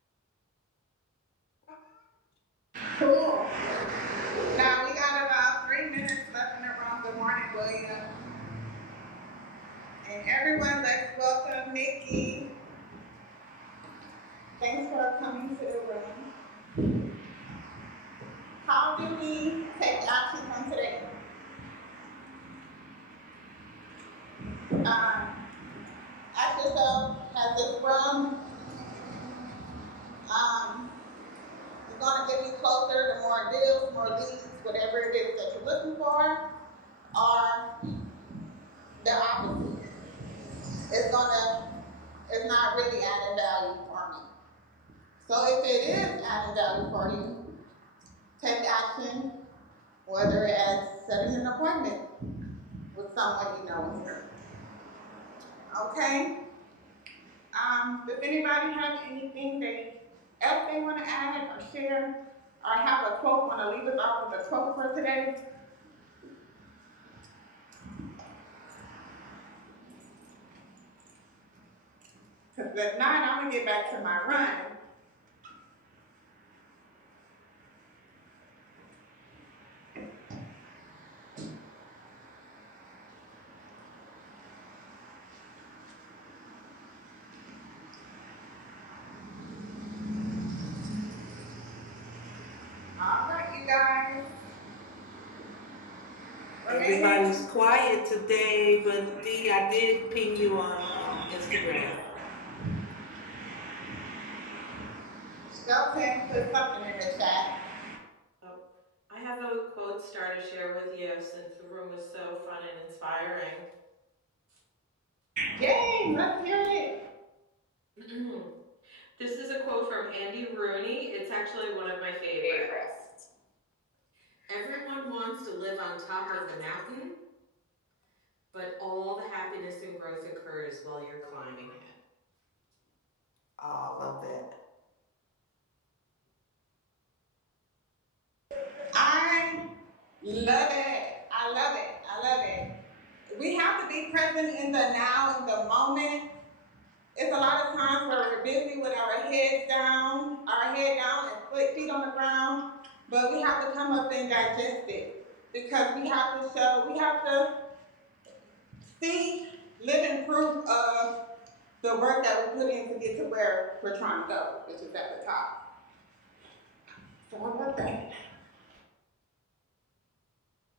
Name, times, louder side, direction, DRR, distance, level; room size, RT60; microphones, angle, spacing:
voice 1, 2.7-44.2 45.3-47.6 48.4-49.3 50.1-50.8 51.1-51.9 52.2-56.6 57.2-59.9 60.4-62.1 62.6-65.3 66.2-66.3 66.9-70.6 72.6-74.7 75.4-75.5 78.8-78.9 79.2-97.4 99.4-99.5 100.4-108.0 115.4-117.1 138.5-139.6 140.2-146.2 147.2-152.7 153.1-155.0 155.5-157.5 159.0-159.5 159.8-161.1 161.8-165.4 166.4-166.5 167.3-168.3, right 2 dB, 40° right, -1 dB, 0.4 m, -30 dB
voice 2, 96.7-101.9 122.4-122.9 126.3-126.4 131.2-131.3 131.6-131.8 133.6-134.4, left 3 dB, 45° left, 3 dB, 0.3 m, -27 dB
voice 3, 109.1-113.6 118.0-118.5 118.8-122.7 124.5-127.1 128.5-131.9, equal, 85° right, -5 dB, 1.0 m, -36 dB
2.3 x 2.1 x 2.8 m, 0.96 s
head